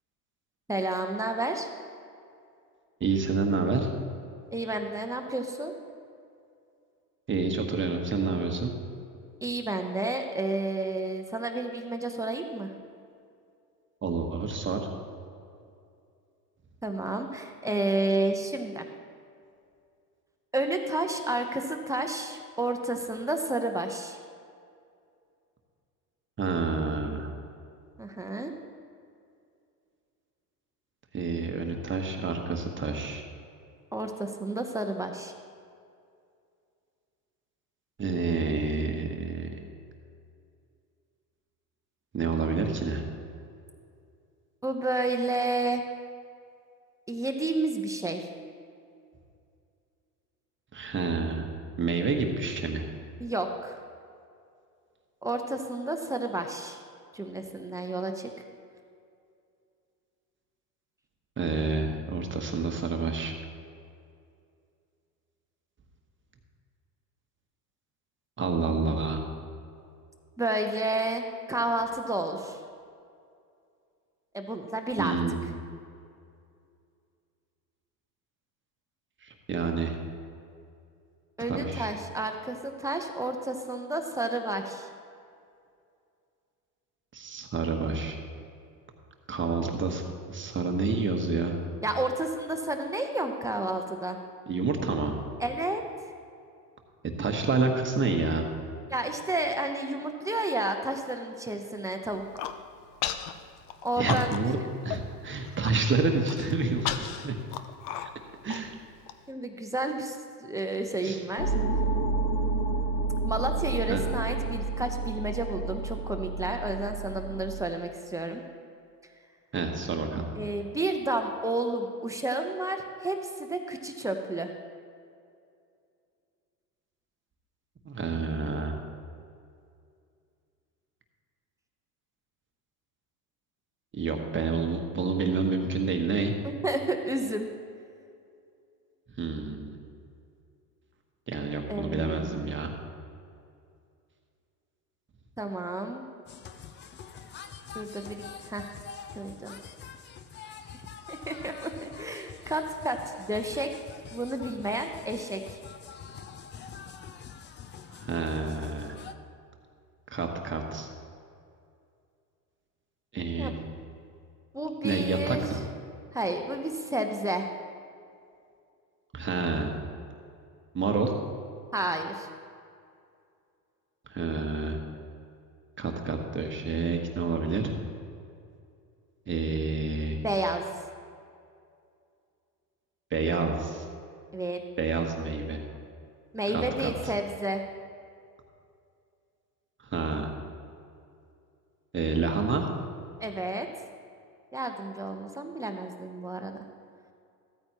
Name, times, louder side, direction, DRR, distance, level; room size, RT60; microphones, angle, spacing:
voice 1, 0.7-1.7 4.5-5.7 9.4-12.7 16.8-18.9 20.5-24.2 28.0-28.5 33.9-35.3 44.6-45.8 47.1-48.3 53.2-53.8 55.2-56.8 57.1-58.3 70.4-72.6 74.3-75.1 81.4-84.9 91.8-94.2 95.4-95.8 98.9-102.3 103.8-104.3 109.3-111.5 113.2-118.4 120.4-124.5 136.4-137.5 141.7-142.5 145.4-146.0 147.7-148.7 149.2-149.6 151.1-153.7 154.1-155.6 163.4-163.5 164.5-165.5 166.1-167.5 171.7-172.3 180.2-180.7 184.3-184.6 186.3-187.6 193.2-193.7 194.5-196.6, right 2 dB, 5° right, 5 dB, 0.8 m, -31 dB
voice 2, 3.0-3.9 7.3-8.7 14.0-14.8 26.4-27.3 31.1-33.2 38.0-39.6 42.1-43.0 50.7-51.5 51.8-52.9 61.4-63.3 68.4-69.2 75.0-75.6 79.2-80.0 81.4-81.9 87.1-88.2 89.3-90.0 90.3-91.6 94.5-95.1 97.2-98.5 104.0-104.6 104.8-107.4 108.0-108.1 108.4-108.7 111.0-111.2 113.9-114.0 119.5-120.3 127.8-128.8 133.9-136.3 139.2-139.8 141.3-142.7 157.9-159.0 160.1-160.9 163.1-163.6 164.8-165.6 169.1-169.8 170.7-171.1 174.1-174.8 175.8-177.7 179.3-180.2 183.1-183.8 184.8-185.6 186.5-187.1 189.9-190.3 191.9-192.7, right 4 dB, 25° right, 4 dB, 1.2 m, -29 dB
Human voice, 102.1-102.6 103.0-103.3 103.7-104.6 104.9-105.0 105.4-105.7 106.3-109.1, left 10 dB, 55° left, 0.8 m, -34 dB
sound 1, 111.4-117.7, right 3 dB, 90° left, 1.2 m, -30 dB
sound 2, 146.3-159.1, left 7 dB, 25° left, 0.4 m, -45 dB
14.5 x 8.8 x 2.9 m, 2.4 s
hypercardioid pair, 80°, 49 cm